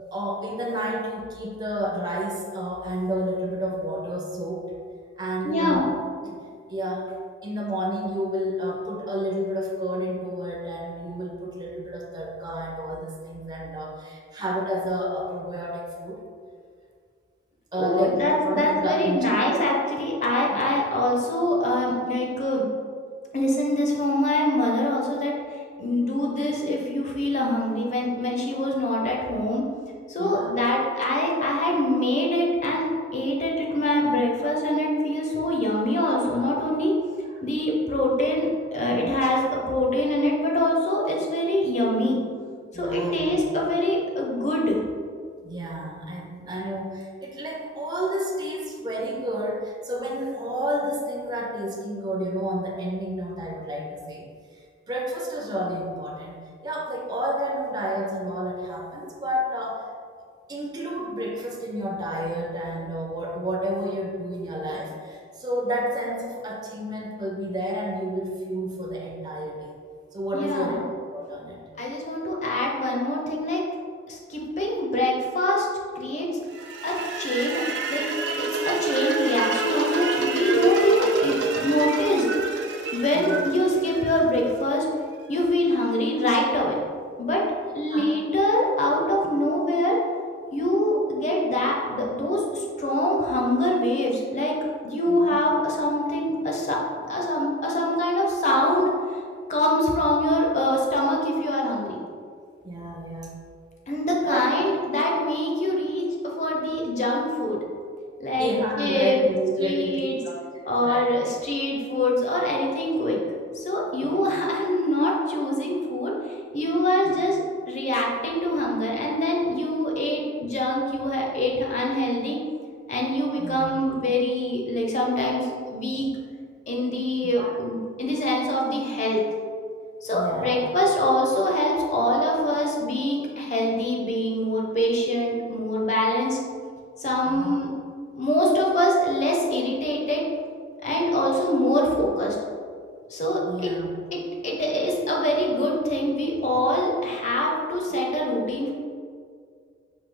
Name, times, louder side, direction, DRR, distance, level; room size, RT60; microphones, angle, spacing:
voice 1, 0.1-4.7 5.2-6.4 6.7-7.1 7.4-16.2 17.7-18.2 18.4-19.6 20.5-20.6 30.2-30.6 42.7-43.3 45.4-54.2 54.9-59.8 60.5-69.8 70.1-70.8 71.1-71.6 83.1-83.4 87.9-88.2 95.1-95.4 102.6-103.4 104.3-104.4 108.4-111.1 114.0-114.2 117.0-117.1 123.4-123.7 127.4-127.5 130.1-130.7 137.3-137.6 143.5-143.9, equal, 25° right, -1 dB, 0.5 m, -30 dB
voice 2, 5.4-5.9 17.7-22.7 23.3-29.6 30.1-37.0 37.4-42.2 42.7-44.8 70.3-70.9 71.8-73.7 74.1-75.7 76.0-76.3 76.8-77.6 77.9-78.1 78.4-82.3 82.9-84.8 85.3-86.8 87.2-87.5 87.7-90.0 90.5-94.5 94.8-96.8 97.1-99.2 99.5-102.0 103.9-106.1 106.4-107.6 108.2-109.2 109.6-110.2 110.6-113.2 113.5-122.4 122.9-126.1 126.7-129.3 130.0-136.4 137.0-137.7 138.2-140.2 140.8-142.4 143.1-143.7 144.1-148.7, left 1 dB, 40° left, -1 dB, 0.7 m, -24 dB
sound 1, 76.5-84.6, right 3 dB, 80° right, 0.5 m, -27 dB
5.0 x 2.7 x 3.8 m, 2.1 s
head